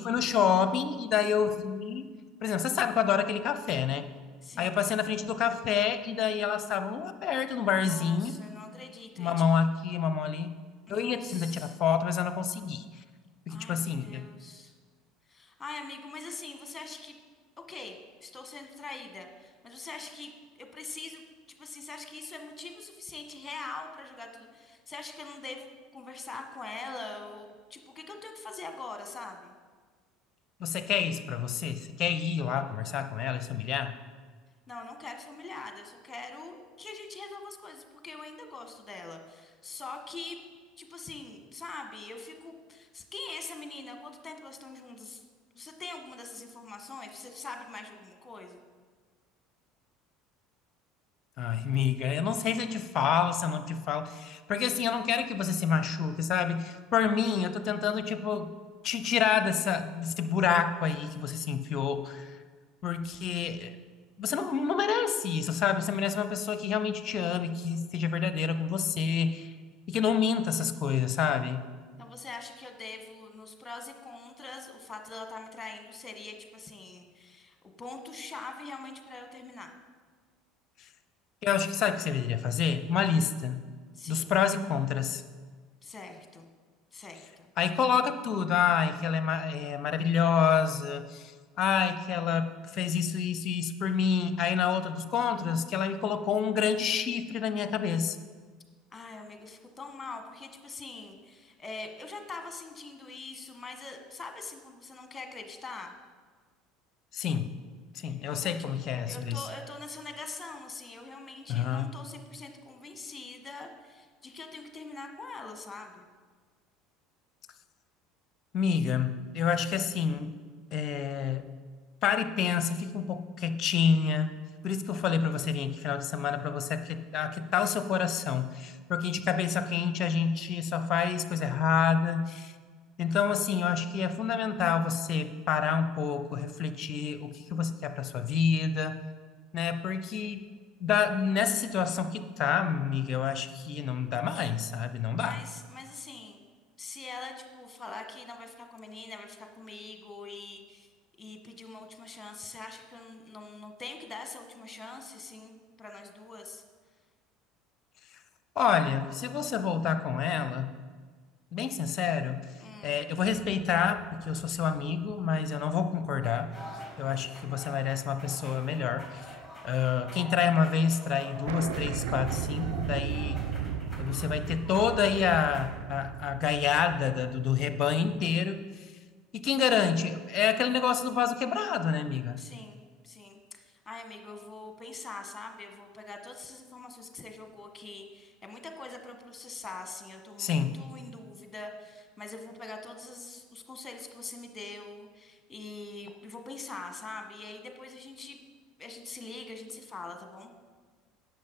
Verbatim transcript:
Fui no shopping e daí eu vi... Por exemplo, você sabe que eu adoro aquele café, né? Sim. Aí eu passei na frente do café e daí elas estavam lá perto, no barzinho. Nossa, eu não acredito. Uma mão aqui, uma mão ali. Eu ia tentar tirar foto, mas eu não consegui. Porque, ai, tipo assim... Deus. Ai, amigo, mas assim, você acha que... Ok, estou sendo traída. Mas você acha que eu preciso... Tipo assim, você acha que isso é motivo suficiente, real, pra julgar tudo? Você acha que eu não devo conversar com ela? Ou, tipo, o que, que eu tenho que fazer agora, sabe? Você quer isso pra você? Você quer ir lá conversar com ela e se humilhar? Não, eu não quero ser humilhada. Eu só quero que a gente resolva as coisas, porque eu ainda gosto dela. Só que, tipo assim, sabe? Eu fico... Quem é essa menina? Quanto tempo elas estão juntas? Você tem alguma dessas informações? Você sabe mais de alguma coisa? Ai, amiga, eu não sei se eu te falo, se eu não te falo. Porque assim, eu não quero que você se machuque, sabe? Por mim, eu tô tentando, tipo, te tirar dessa, desse buraco aí que você se enfiou. Porque você não, não merece isso, sabe? Você merece uma pessoa que realmente te ame, que seja verdadeira com você. E que não minta essas coisas, sabe? Então você acha que eu devo, nos prós e contras, o fato dela estar me traindo seria, tipo assim, o ponto-chave realmente pra eu terminar? Eu acho que sabe o que você deveria fazer? Uma lista. Sim. Dos prós e contras. Certo, certo. Aí coloca tudo. Ai, que ela é, ma é maravilhosa. Ai, que ela fez isso, isso e isso por mim. Aí na outra dos contras, que ela me colocou um grande chifre na minha cabeça. Ai, amiga, eu fico tão mal. Porque, tipo assim, é, eu já tava sentindo isso, mas sabe assim, quando você não quer acreditar? Sim, sim. Eu sei como que é sobre eu tô, isso. Eu tô nessa negação, assim. Eu realmente uhum. não tô cem por cento convencida de que eu tenho que terminar com ela, sabe? Amiga, eu acho que assim, é... para e pensa, fica um pouco quietinha. Por isso que eu falei pra você vir aqui no final de semana, pra você aquietar o seu coração. Porque de cabeça quente a gente só faz coisa errada. Então, assim, eu acho que é fundamental você parar um pouco, refletir o que, que você quer pra sua vida, né? Porque da, nessa situação que tá, amiga, eu acho que não dá mais, sabe? Não dá. Mas, mas assim, se ela, tipo, falar que não vai ficar com a menina, vai ficar comigo e, e pedir uma última chance, você acha que eu não, não tenho que dar essa última chance, assim, pra nós duas? Olha, se você voltar com ela, bem sincero, hum. é, eu vou respeitar, porque eu sou seu amigo, mas eu não vou concordar. Eu acho que você merece uma pessoa melhor. Uh, quem trai uma vez, trai duas, três, quatro, cinco, daí você vai ter toda aí a, a, a gaiada da, do, do rebanho inteiro. E quem garante? É aquele negócio do vaso quebrado, né, amiga? Sim, sim. Ai, amigo, eu vou pensar, sabe? Eu vou pegar todas essas informações que você jogou aqui. É muita coisa pra processar, assim. Eu tô sim. muito em dúvida, mas eu vou pegar todos os, os conselhos que você me deu e, e vou pensar, sabe? E aí depois a gente, a gente se liga, a gente se fala, tá bom?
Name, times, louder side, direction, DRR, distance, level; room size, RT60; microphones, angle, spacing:
voice 1, 0.0-2.1 2.4-4.1 4.6-8.4 9.2-10.6 10.9-12.8 13.5-14.2 30.6-34.0 51.4-58.5 58.8-62.4 62.8-63.7 64.2-69.5 69.9-71.7 81.4-83.6 84.1-85.2 87.6-91.3 91.6-98.2 107.1-107.6 108.0-109.5 111.5-111.9 118.5-120.3 120.7-121.5 122.0-124.4 124.6-132.5 133.0-139.0 139.5-140.5 140.8-145.4 158.6-160.7 161.5-162.4 162.8-166.5 167.0-169.3 169.6-173.4 174.0-178.7 179.3-182.4 190.4-190.8, left 7 dB, 45° left, 12 dB, 0.7 m, -28 dB
voice 2, 4.4-4.8 7.8-9.5 10.9-11.8 13.5-14.7 15.3-17.2 17.6-20.3 20.6-29.5 34.7-40.4 40.8-45.2 45.5-48.6 72.0-79.8 82.9-83.2 83.9-84.3 85.8-86.5 86.9-87.5 98.9-105.9 108.0-116.1 145.2-146.5 146.8-150.9 151.2-156.6 162.6-163.0 182.4-198.4 198.8-200.5, left 3 dB, 20° left, 5 dB, 1.5 m, -44 dB
sound 1, 163.2-165.9 166.3-166.4 167.9-168.3 168.5-170.0 170.3-170.4 170.6-170.7 171.0-171.1 171.5-178.2, right 9 dB, 65° right, 0.5 m, -36 dB
sound 2, 166.2-175.7, left 1 dB, 5° right, 3.7 m, -47 dB
10.5 x 8.0 x 5.3 m, 1.5 s
figure-of-eight pair, 65°, 0 cm